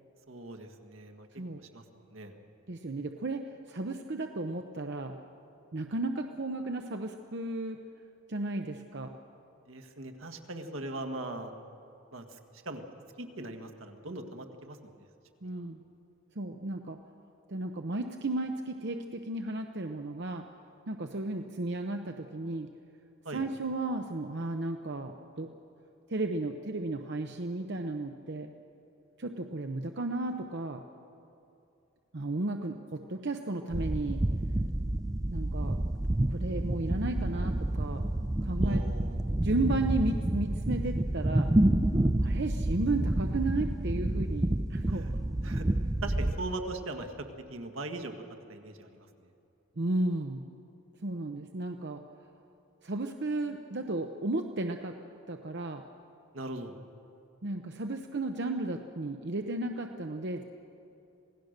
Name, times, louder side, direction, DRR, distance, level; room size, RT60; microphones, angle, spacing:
voice 1, 0.3-1.3 1.7-2.4 9.7-11.5 12.1-12.4 12.7-12.8 13.2-15.1 15.5-15.6 23.3-23.4 38.6-39.3 44.9-45.1 45.4-45.8 46.0-48.1 48.5-49.1 56.3-56.8, right 2 dB, 80° right, 5 dB, 1.8 m, -40 dB
voice 2, 2.7-5.2 5.7-7.8 8.3-9.1 15.4-15.8 16.4-17.0 17.5-20.4 20.9-22.7 23.3-25.5 26.1-28.5 29.2-30.8 32.1-34.2 35.3-35.8 36.3-38.0 38.4-38.8 39.4-41.5 42.2-45.1 49.8-50.5 51.0-52.0 52.8-54.9 55.3-55.8 57.4-60.4, right 2 dB, 55° right, 5 dB, 0.8 m, -34 dB
sound 1, 33.7-46.3, right 1 dB, 15° right, 0.5 m, -29 dB
27.0 x 17.5 x 6.7 m, 2.7 s
head